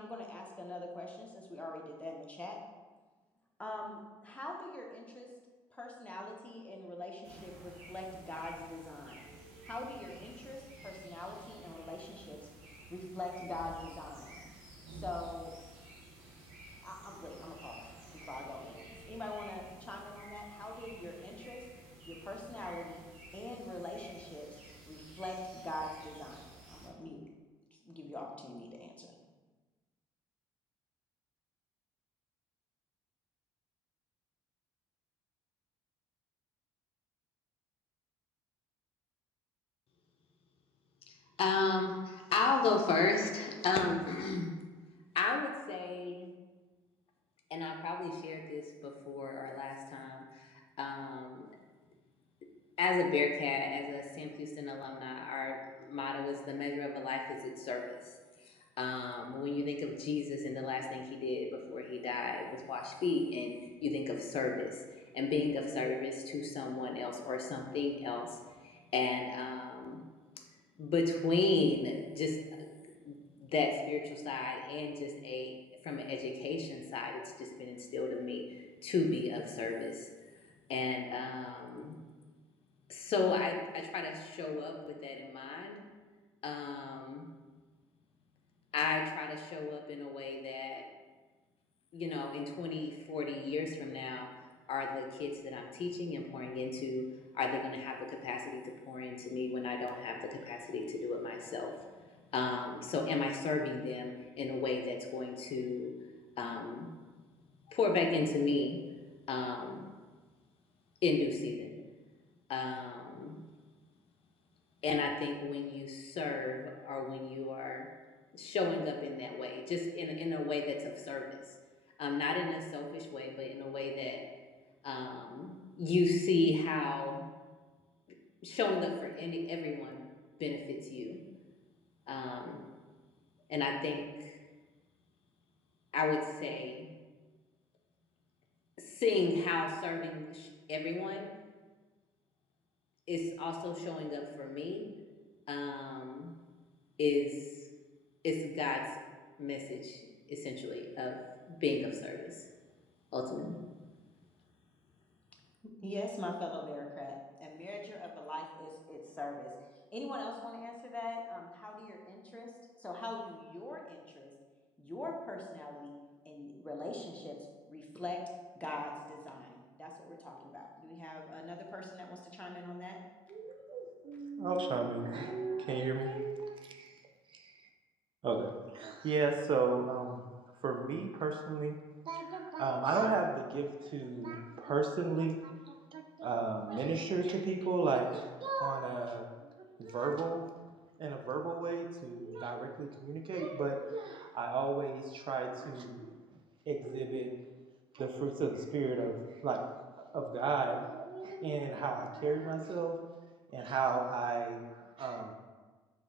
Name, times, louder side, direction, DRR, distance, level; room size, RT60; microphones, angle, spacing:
voice 1, 0.0-2.6 3.6-5.3 5.7-9.2 9.6-12.5 12.9-14.5 14.9-15.5 16.8-21.7 22.1-23.0 23.3-27.2 27.7-29.2 155.6-162.5 162.8-164.3 164.8-165.9 166.2-167.4 167.7-168.2 168.5-173.0, left 2 dB, 10° left, -1 dB, 0.9 m, -44 dB
sound 1, 7.2-26.9, right 2 dB, 75° right, 1.0 m, -53 dB
voice 2, 41.1-44.5 45.1-46.3 47.5-51.5 52.8-58.1 58.5-64.8 65.1-70.0 70.8-72.7 73.0-75.6 75.8-80.1 80.7-81.9 82.9-85.8 86.4-87.3 88.7-90.9 91.9-94.3 94.7-97.0 97.3-98.6 98.9-101.7 102.3-105.9 106.4-106.9 107.7-108.8 109.3-109.9 111.0-111.8 112.5-113.4 114.8-117.9 118.3-121.4 122.0-124.2 124.8-127.2 128.4-130.0 130.4-131.2 132.1-132.6 133.5-134.4 135.9-136.9 138.8-141.3 143.1-144.8 145.5-146.3 147.0-147.3 148.2-148.8 149.4-150.0 150.3-151.2 151.5-152.4 153.1-153.6, left 4 dB, 55° left, 3 dB, 0.6 m, -35 dB
voice 3, 173.3-177.0 177.3-177.6 178.2-180.2 180.6-181.8 182.1-190.5 191.0-196.2 196.7-197.3 197.9-199.6 200.1-203.0 203.5-205.3, right 4 dB, 45° right, 4 dB, 0.5 m, -35 dB
4.7 x 2.4 x 3.8 m, 1.3 s
hypercardioid pair, 55°, 12 cm